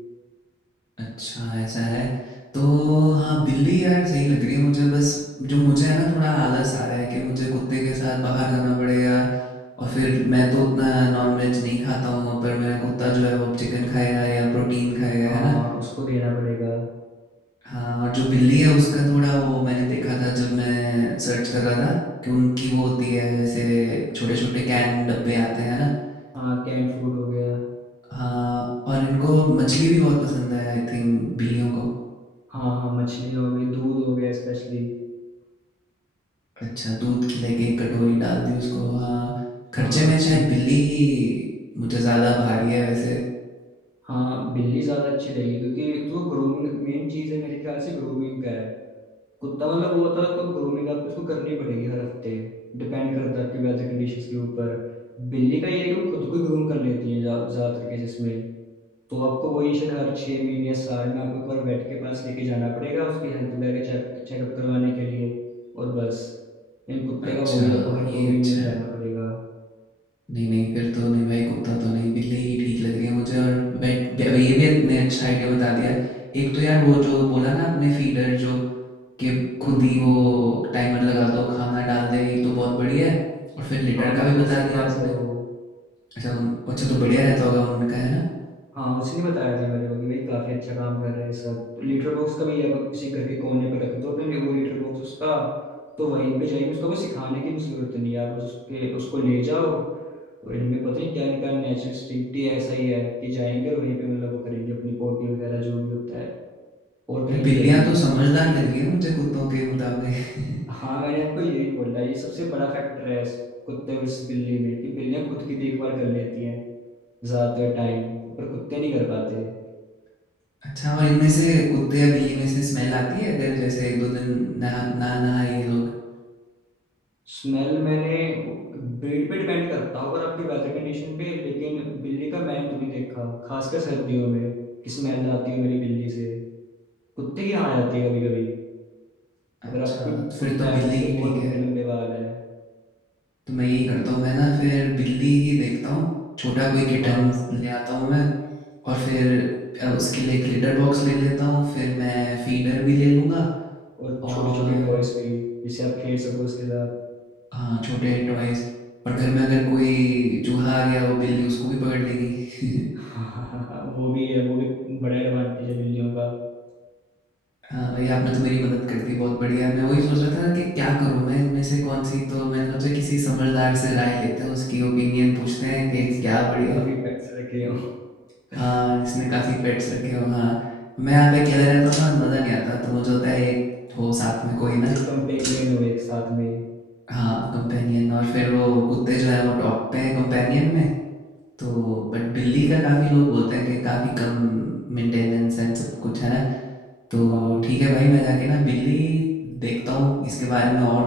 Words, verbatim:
अच्छा ऐसा है। तो हाँ बिल्ली यार सही लग रही है मुझे, बस जो मुझे है ना थोड़ा आलस आ रहा है कि मुझे कुत्ते के साथ बाहर जाना पड़ेगा। और फिर मैं तो उतना नॉन वेज नहीं खाता हूँ, पर मेरा कुत्ता जो है वो अब चिकन खाएगा या प्रोटीन खाएगा, है ना। हाँ, उसको देना पड़ेगा। हाँ और जो बिल्ली है उसका थोड़ा वो मैंने देखा था जब मैं सर्च कर रहा था कि उनकी वो होती है जैसे छोटे छोटे कैन डब्बे आते हैं ना। हाँ, कैंट फूड हो गया। हाँ और इनको मछली भी बहुत पसंद है आई थिंक बिल्लियों को। हाँ हाँ, मछली हो गई, दूध हो गया स्पेशली। अच्छा दूध की लाइक एक कटोरी डाल दी उसको, हाँ। खर्चे हाँ में शायद बिल्ली ही मुझे ज़्यादा भारी है वैसे। हाँ, बिल्ली ज़्यादा अच्छी रहेगी क्योंकि जो ग्रूमिंग मेन चीज़ है मेरे ख्याल से ग्रूमिंग का है। कुत्ता मतलब वो होता है, आपको ग्रूमिंग आपको उसको करनी पड़ेगी हर हफ्ते। डिपेंड करता है आपके वेदर कंडीशंस के ऊपर। बिल्ली का ये है कि वो खुद को ग्रूम कर लेती हैं जा- ज़्यादातर केसेस में। तो आपको वही शायद हर छः महीने या साल में आपको एक बार वेट के पास लेके जाना पड़ेगा उसकी हेल्थ वगैरह चेक चेकअप करवाने के लिए। और बस। इन कुत्ते का अच्छा वही आपको हर दो ये महीने अच्छा में है। जाना पड़ेगा। नहीं नहीं फिर तो नहीं भाई, कुत्ता तो नहीं, बिल्ली ही ठीक लग रही है मुझे। और वेट ये भी इतने अच्छा आइडिया बता दिया। एक तो यार वो जो बोला ना आपने फीडर जो कि खुद ही वो टाइमर लगा दो खाना डाल दे, ये तो बहुत बढ़िया है। और फिर लिटर हाँ, का भी बता उसी के दिया पास है आपने। वो। अच्छा उन अच्छा तो बढ़िया रहता होगा उनका, है ना। हाँ, उसी ने बताया था मेरे को कि भाई काफ़ी अच्छा काम कर रहा है सब। तो लीटर बॉक्स का भी है, आप किसी घर के कोने पे रख दो अपने लिए वो लीटर बॉक्स उसका। तो वहीं पे जाएंगे, उसको वो सिखाने की भी जरूरत नहीं है, आप बस उसके उसको ले जाओ। और इनमें पता नहीं क्या इनका नेचुरल इंस्टिंक्ट ही ऐसा ही है कि जाएंगे और वहीं पे मतलब वो करेंगे अपनी पोटी वगैरह जो भी होता है। और यार कहीं नहीं बिल्लियाँ तो जाएंगे। समझदार लग रही है मुझे कुत्तों के मुताबिक। हाँ, मैंने आपको यही बोला, ये सबसे बड़ा फैक्टर है इस कुत्ते वर्सेस बिल्ली में कि बिल्लियाँ खुद की देखभाल कर लेती हैं ज्यादातर टाइम, पर कुत्ते नहीं कर पाते। अच्छा और इनमें से कुत्ते या बिल्ली में से स्मेल आती है अगर जैसे एक दो दिन नहा ना नहाए ये लोग। स्मेल मैंने ब्रीड पे डिपेंड करता होगा और आपके वेदर कंडीशन पे, लेकिन बिल्ली का मैंने तो नहीं देखा खासकर सर्दियों में कि स्मेल आती हो मेरी बिल्ली से। कुत्ते की हाँ आ जाती है कभी कभी। अगर आपका कोई अच्छा फिर तो कुत्ता है बिल्ली जिसके ही बहुत ठीक है। लंबे लंबे बाल हैं। तो मैं यही करता हूँ, मैं ना फिर बिल्ली ही देखता हूँ। छोटा कोई किटन हाँ ले आता हूँ मैं। और फिर अ, उसके लिए एक लिटर बॉक्स ले लेता हूँ, फिर मैं फीडर भी ले लूँगा। और छोटे छोटे और टॉयज भी जिससे आप खेल सको उसके साथ। हाँ छोटे टॉयज। और घर में अगर कोई चूहा आ गया वो बिल्ली उसको भी पकड़ लेगी। वो भी है, वो भी बड़ा एडवांटेज है बिल्लियों का। हाँ भाई आपने तो मेरी मदद कर दी, बहुत बढ़िया। मैं वही सोच रहा था कि क्या करूँ मैं इनमें से कौन सी, तो मैंने सोचा किसी समझदार से राय लेते हैं, उसकी ओपिनियन पूछते हैं कि क्या जिसने बढ़िया है। काफी पेट्स रखे हो। हाँ जिसने काफ़ी पेट्स रखे हो, हाँ। मैं यहाँ पे अकेला रहता हूँ ना मज़ा नहीं आता, तो मुझे होता है एक हो साथ में कोई ना। कोई कंपेनियन हो एक साथ में। हाँ कंपेनियन। और फिर वो कुत्ते जो है वो टॉप पे हैं कंपेनियन में। तो बट बिल्ली का काफ़ी लोग बोलते हैं कि काफ़ी कम मेंटेनेंस एंड सब कुछ, है ना। तो हाँ ठीक है भाई, मैं जाके ना बिल्ली देखता हूँ इसके बारे में और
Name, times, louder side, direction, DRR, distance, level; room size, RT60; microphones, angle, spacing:
voice 1, 1.0-2.1 2.5-9.5 9.8-15.5 17.6-21.9 22.2-25.9 28.1-31.9 36.8-39.3 39.7-41.4 41.7-43.2 67.4-68.7 70.3-78.6 79.2-83.1 83.6-85.1 86.2-88.2 107.3-110.6 120.6-125.9 139.6-141.5 143.5-146.0 146.4-148.3 148.8-149.4 149.7-153.5 154.2-155.0 157.5-158.6 159.0-162.8 167.7-176.8 178.5-180.5 181.0-183.5 183.9-184.9 187.1-190.9 191.6-196.6 197.1-201.0, equal, 20° left, -9 dB, 0.5 m, -21 dB
voice 2, 15.3-16.9 26.3-27.6 32.5-34.9 39.7-40.4 44.0-48.7 49.4-54.8 55.2-58.4 59.1-65.3 65.7-66.3 66.9-69.4 79.6-80.3 84.0-85.4 88.7-95.5 96.0-99.8 100.4-106.3 107.1-108.0 110.7-113.3 113.7-116.6 117.2-119.5 127.3-134.5 134.8-136.4 137.2-138.5 139.7-142.4 147.0-147.4 154.0-156.9 163.0-166.3 175.9-176.2 176.8-177.0 177.3-177.9 178.5-178.8 184.9-186.6 197.3-197.7, left 1 dB, 10° right, -8 dB, 0.8 m, -25 dB
sound 1, 181.4-182.1 183.7-184.0 184.4-185.6, right 3 dB, 55° right, 1.0 m, -32 dB
3.4 x 2.0 x 3.1 m, 1.3 s
head